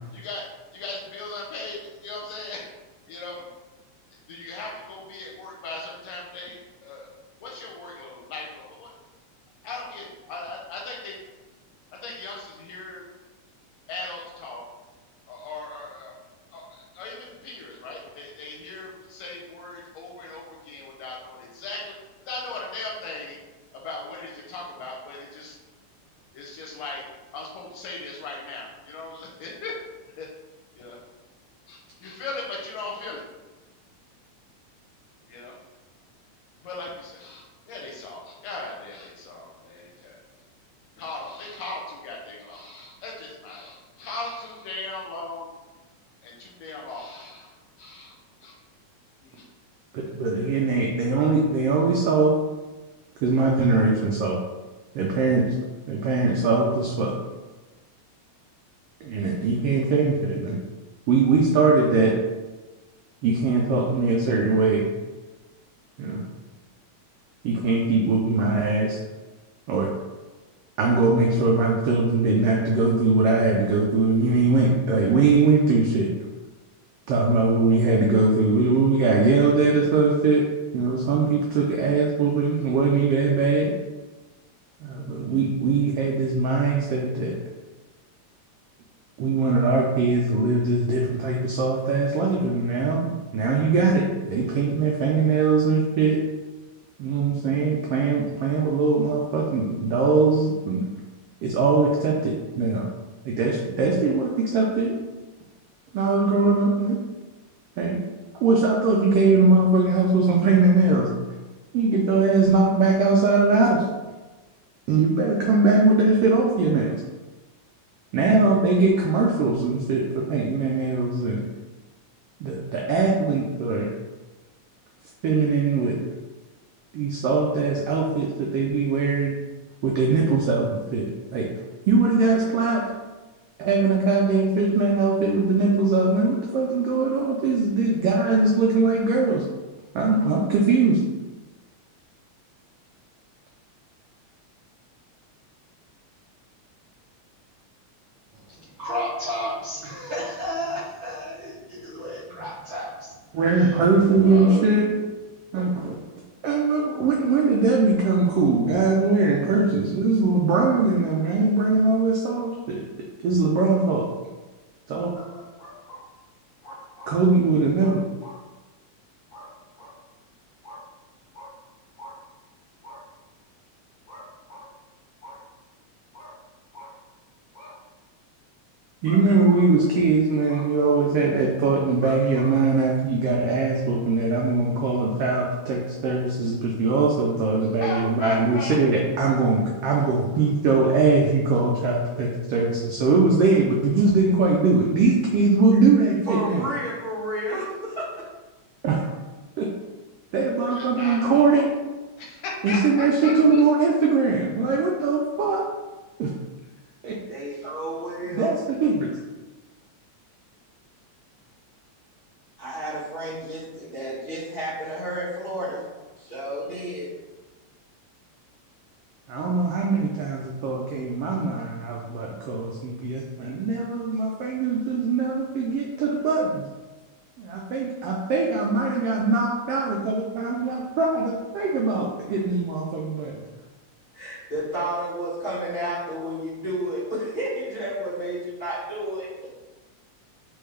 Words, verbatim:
You got, you got the bills unpaid, you know what I'm saying? You know, do you have to go be at work by a certain time of day? Uh, what's your workload, life load? What? I don't get it. I, I, I think they, I think youngsters hear adults talk, or, or, or, or even peers, right? They, they hear the same words over and over again without knowing exactly, without knowing a damn thing about what it is they talk about, but it just, it's just like, I'm supposed to say this right now, you know what I'm saying? You know, you feel it, but you don't feel it. You know? But like you said, yeah, they saw. God damn, they saw, man. Call, they called too goddamn long. That's just not it. Called too damn long and too damn long. But, but again, they, they only they only saw because my generation saw. Their parents, their parents saw it as fuck. And you can't change it, man. We we started that you can't talk to me a certain way. You know. You can't keep whooping my ass. Or I'm gonna make sure my children didn't have to go through what I had to go through. And you ain't went like we ain't went through shit. Talking about what we had to go through. We, we got yelled at or some shit. You know, some people took ass whooping and wasn't even that bad. We we had this mindset that we wanted our kids to live this different type of soft ass life, and now now you got it. They painting their fingernails and shit. You know what I'm saying? Playing playing with little motherfucking dolls. And it's all accepted now. Like that that shit wasn't accepted. When I was growing up, man. Hey, I wish I thought you came in the motherfucking house with some painting nails. You get your ass knocked back outside of the house. And you better come back with that shit off your nails. Now they get commercials and shit for painting their nails, and the, the athletes are feminine with these soft ass outfits that they be wearing with their nipples out and shit. Like, you would have got slapped having a goddamn fishman outfit with the nipples out, man. What the fuck is going on with these, these guys looking like girls? I'm, I'm confused. Crop tops. Niggas wear crop tops. Wearing purses and shit. When, when did that become cool? Guys wearing purses. This is LeBron in there, man. Bringing all this off. It's LeBron's fault. It's all. Kobe would have never. You remember when we was kids, man, we always had that thought in the back of your mind after you got an ass whooping that I'm going to call the Child Protective Services, but you also thought in the back of your mind, you said that I'm going to I'm gonna beat your ass, you call Child Protective Services. So it was there, but you just didn't quite do it. These kids will do that shit. For real, for real. That motherfucker recorded. You see that shit coming on Instagram. Like, what the fuck? They so weird. That's the difference. I had a friend just, that just happened to her in Florida. So did. I don't know how many times the thought came in my mind I was about to call C P S. I never, my fingers just never could get to the buttons. I think I think I might have got knocked out a couple times. I tried to think about hitting these motherfucking buttons. The thought was coming after when you do it, but that's what made you not do it.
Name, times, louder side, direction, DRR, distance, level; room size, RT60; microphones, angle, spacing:
voice 1, 0.1-0.5 0.7-2.7 3.1-3.5 4.3-7.1 7.4-9.0 9.6-11.2 12.0-13.0 13.9-14.6 15.3-16.1 16.5-21.9 22.3-23.4 23.7-25.6 26.3-27.0 27.3-29.7 30.2-30.3 30.7-31.0 31.7-33.2 35.3-35.6 36.6-40.2 41.0-45.5 46.2-47.5 47.8-48.1 48.4-48.5 49.2-49.4 187.8-188.8 200.5-201.8 202.2-203.6 213.7-214.2, left 3 dB, 75° left, -1 dB, 1.8 m, -37 dB
voice 2, 49.9-52.3 53.2-54.4 54.9-55.5 55.9-57.1 59.0-60.6 61.1-62.1 63.2-64.9 66.0-66.3 67.4-69.0 69.7-69.9 70.8-76.1 77.1-80.5 80.7-83.7 84.8-87.4 89.2-96.2 97.0-100.8 101.4-102.9 103.2-105.0 105.9-107.0 107.8-108.0 108.4-111.1 111.7-113.8 114.9-117.0 118.1-121.4 122.4-123.9 125.2-126.0 126.9-129.3 129.8-131.5 131.9-132.9 133.6-139.4 139.9-141.0 153.3-154.9 155.5-156.0 156.4-162.8 163.2-164.1 164.9-165.1 167.1-168.0 179.0-196.6 198.8-199.2 199.6-199.7 200.3-201.7 202.6-205.6 206.2-206.3 207.0-207.2 208.3-209.1 219.3-226.7 227.4-233.4, right 3 dB, 85° right, -1 dB, 1.3 m, -21 dB
voice 3, 148.3-153.1 153.5-153.8 154.2-154.8, equal, 65° right, -8 dB, 1.2 m, -32 dB
sound 1, 165.1-166.0 166.6-167.2 167.8-168.4 169.3-169.5 169.7-170.0 170.6-170.8 171.3-171.5 172.0-172.1 172.8-173.0 174.1-174.7 175.2-175.4 176.1-176.3 176.7-176.9 177.5-177.7 179.0-179.2 179.5-180.0 180.5-180.7 182.0-182.5, equal, 45° left, 2.0 m, -42 dB
voice 4, 196.2-198.1 207.3-208.5 212.6-215.8 216.2-217.1 234.1-239.3, right 1 dB, 30° left, -11 dB, 1.1 m, -31 dB
4.4 x 3.5 x 3.2 m, 1.2 s
omnidirectional pair, 3.3 m